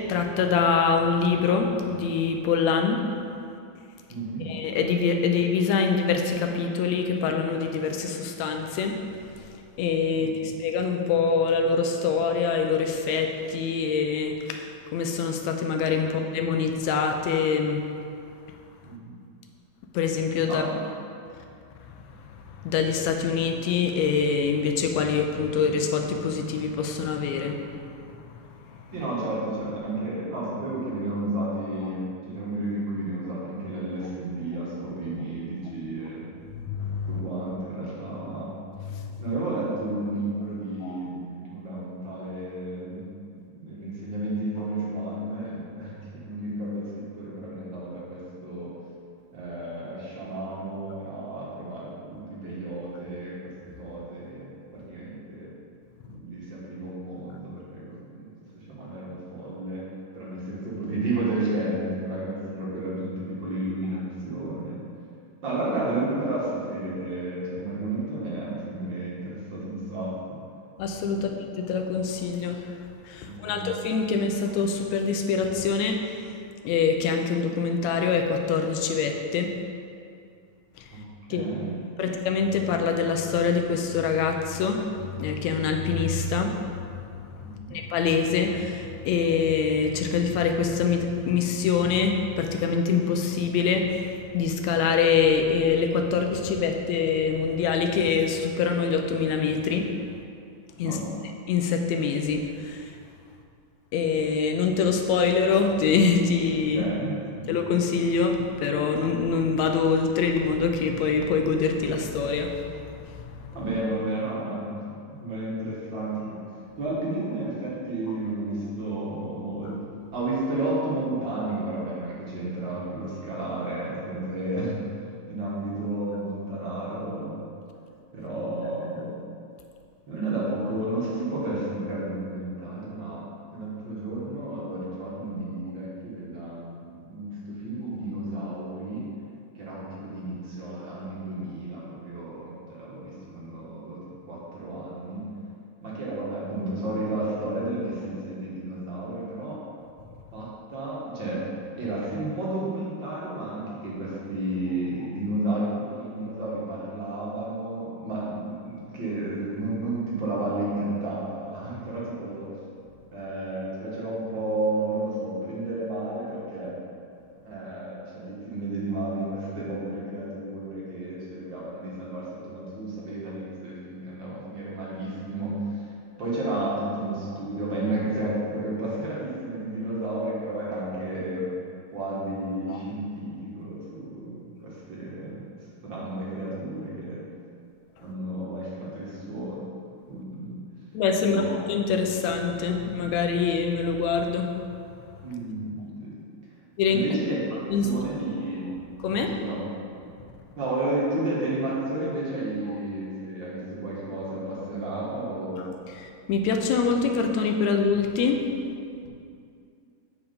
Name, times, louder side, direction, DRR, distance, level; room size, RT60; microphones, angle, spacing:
voice 1, 0.1-3.0 4.5-9.0 9.8-17.8 19.9-20.6 22.5-28.1 28.7-28.8 36.6-37.1 38.9-39.0 40.8-41.1 70.8-71.3 71.6-72.7 73.0-76.0 76.6-79.5 81.3-81.4 82.0-86.6 87.0-87.1 87.7-99.9 100.8-101.0 101.5-102.9 103.9-106.9 107.5-113.5 182.7-182.8 190.9-194.5 196.8-197.0 197.7-197.9 199.0-199.4 205.6-205.7 206.0-208.5, left 5 dB, 75° left, 4 dB, 1.8 m, -25 dB
voice 2, 4.1-4.5 10.4-10.6 16.0-16.1 18.8-19.1 20.5-20.8 28.9-36.2 37.1-38.5 39.2-43.0 43.3-48.7 49.3-55.5 56.0-58.3 58.5-59.8 60.1-64.8 65.4-70.4 71.1-71.3 73.2-73.6 80.9-81.0 81.3-82.1 87.4-87.8 100.8-101.1 106.7-107.5 113.5-116.4 116.8-119.8 120.1-124.8 125.3-127.4 128.1-129.2 130.1-133.2 133.5-139.1 139.5-144.0 144.3-145.2 145.8-149.6 150.3-151.4 151.8-162.5 163.1-166.8 167.4-175.9 176.2-181.5 181.9-185.4 185.8-187.2 188.0-189.6 190.1-190.6 191.2-191.5 195.2-196.2 196.9-198.7 199.2-199.6 200.6-205.6, right 2 dB, 45° right, -6 dB, 1.8 m, -32 dB
8.4 x 4.9 x 5.1 m, 2.4 s
omnidirectional pair, 3.4 m